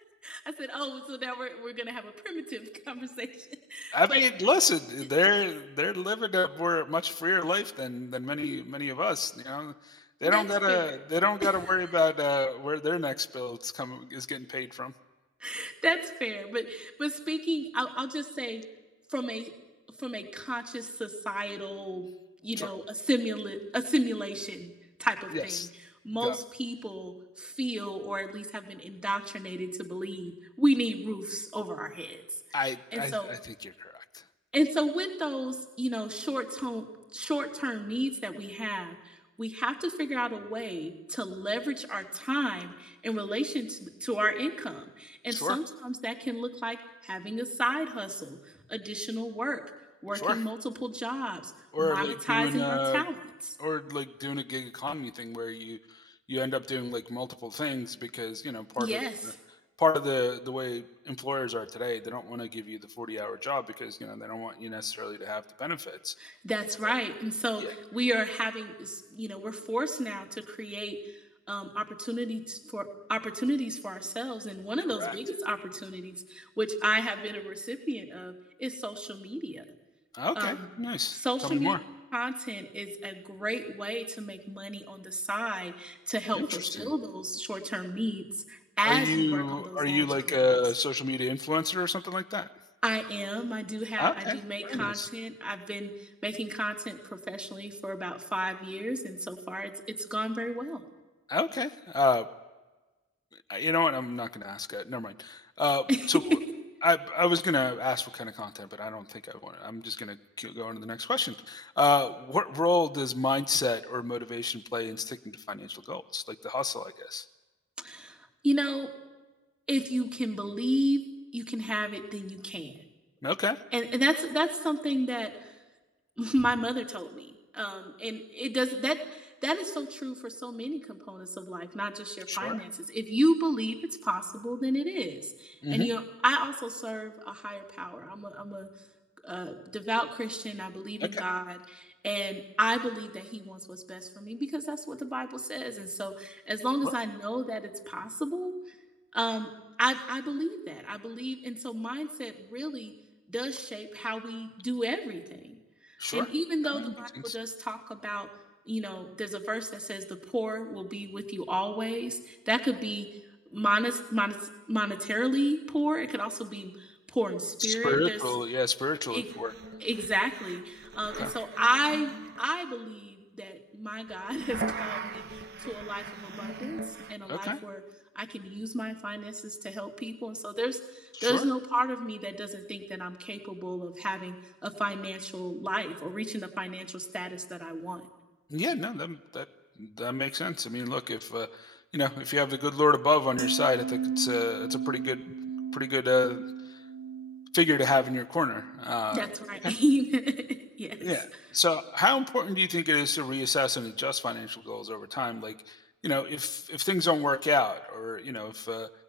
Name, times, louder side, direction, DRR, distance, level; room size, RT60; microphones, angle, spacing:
voice 1, 0.2-4.2 10.2-10.9 15.4-18.6 19.1-19.5 20.0-22.1 22.4-24.7 25.0-25.7 26.0-32.2 32.5-32.6 32.9-33.3 34.5-36.8 37.1-46.8 47.0-48.4 48.7-49.6 50.0-51.5 51.8-53.5 58.8-59.4 66.2-71.2 71.5-78.3 78.6-79.6 80.3-80.7 81.1-81.7 82.1-90.5 92.8-99.7 100.0-100.8 105.9-106.1 117.8-118.2 118.4-118.9 119.7-121.0 121.3-122.7 123.7-125.5 126.2-127.3 127.5-133.8 134.0-138.7 139.2-148.7 149.1-149.5 149.8-152.9 153.3-158.3 158.7-163.1 163.5-168.2 169.1-169.3 169.8-177.8 178.1-188.0 199.1-200.4 200.8-201.0, equal, 5° right, 3 dB, 2.9 m, -32 dB
voice 2, 3.9-14.9 22.6-22.7 25.3-25.7 26.2-26.4 32.5-34.0 45.3-45.6 50.2-50.4 51.7-53.0 53.6-56.0 56.3-59.0 59.8-66.1 67.6-67.7 74.9-75.2 80.1-81.8 86.3-86.9 88.8-92.5 94.0-95.1 101.3-102.3 103.5-106.2 106.8-117.2 123.2-123.6 132.3-132.6 135.6-135.9 141.0-141.2 146.8-146.9 156.0-156.3 156.6-156.9 157.2-157.4 167.7-169.5 171.1-171.3 177.3-177.6 181.1-181.5 188.5-189.4 189.8-195.2 195.7-196.4 196.7-196.8 197.5-199.3 199.6-199.7 201.0-201.3 201.5-208.9, left 3 dB, 20° left, 12 dB, 0.8 m, -29 dB
sound 1, 168.2-168.4 169.1-172.5 174.1-177.1, right 3 dB, 55° right, 1.2 m, -39 dB
sound 2, 193.4-199.7 200.0-200.3, right 7 dB, 75° right, 0.9 m, -36 dB
27.0 x 19.5 x 9.6 m, 1.2 s
head